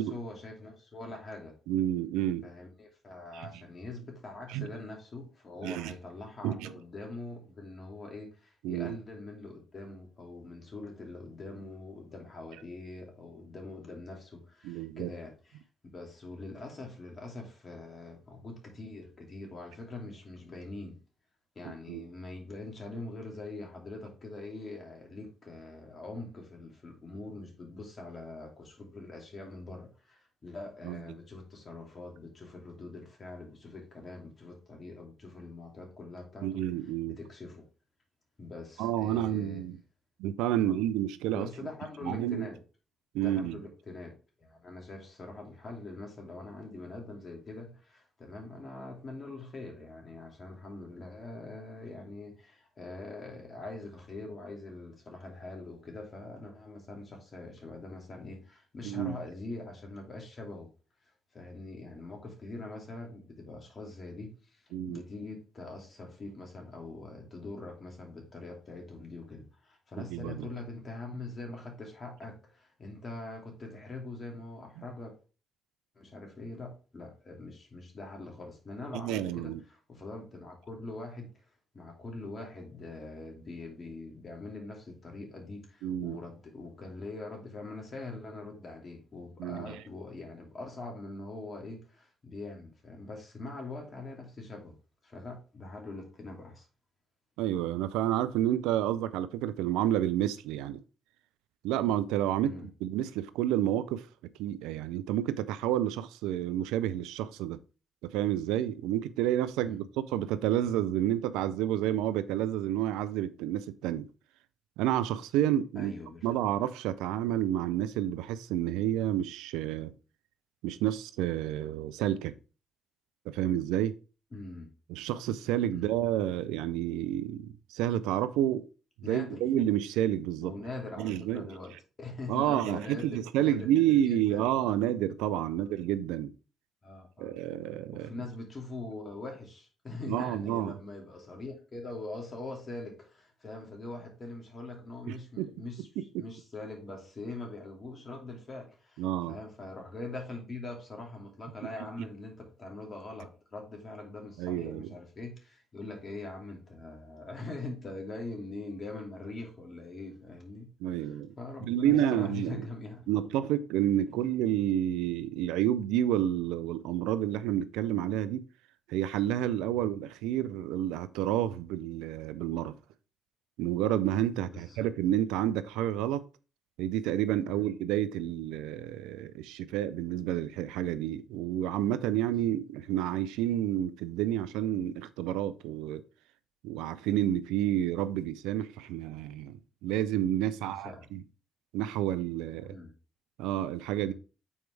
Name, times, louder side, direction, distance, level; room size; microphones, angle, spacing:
voice 1, 0.0-1.5 2.4-15.6 15.9-21.0 21.5-36.6 37.1-37.6 38.4-39.6 40.6-40.8 41.3-42.6 43.2-60.7 61.3-75.1 75.9-81.3 81.7-94.7 95.0-96.7 102.4-102.7 109.6-109.8 110.6-110.7 115.7-116.3 124.3-124.7 125.7-125.9 129.0-129.5 130.4-131.7 132.0-134.4 135.6-135.7 136.8-137.3 137.9-145.9 146.2-163.2 164.1-164.2 169.7-169.9 174.3-174.9 177.5-177.6 190.6-191.0 192.6-192.9 194.0-194.1, left 2 dB, 45° left, 2.7 m, -43 dB
voice 2, 1.7-2.5 3.3-3.5 4.5-4.7 5.6-5.9 6.4-6.7 8.6-9.0 14.6-15.1 21.9-22.0 30.8-31.0 36.4-37.2 38.8-39.8 40.2-41.5 42.0-42.5 43.1-43.6 58.8-59.2 64.7-65.0 70.0-70.5 78.9-79.6 85.8-86.2 89.4-89.8 97.4-100.8 101.6-102.5 102.8-104.1 104.4-107.6 108.0-114.1 114.8-115.9 116.2-119.9 120.6-122.3 123.3-124.0 124.9-128.6 129.1-130.5 131.0-131.5 132.3-136.3 137.2-138.1 140.1-140.7 145.1-145.5 146.0-146.2 149.0-149.4 154.4-154.9 160.8-161.3 161.6-162.6 163.1-168.5 168.9-172.8 173.6-176.2 176.8-186.0 186.6-189.6 189.8-191.2 191.7-192.7 193.4-194.1, right 12 dB, 85° right, 0.4 m, -30 dB
7.1 x 4.5 x 3.3 m
hypercardioid pair, 50°, 0 cm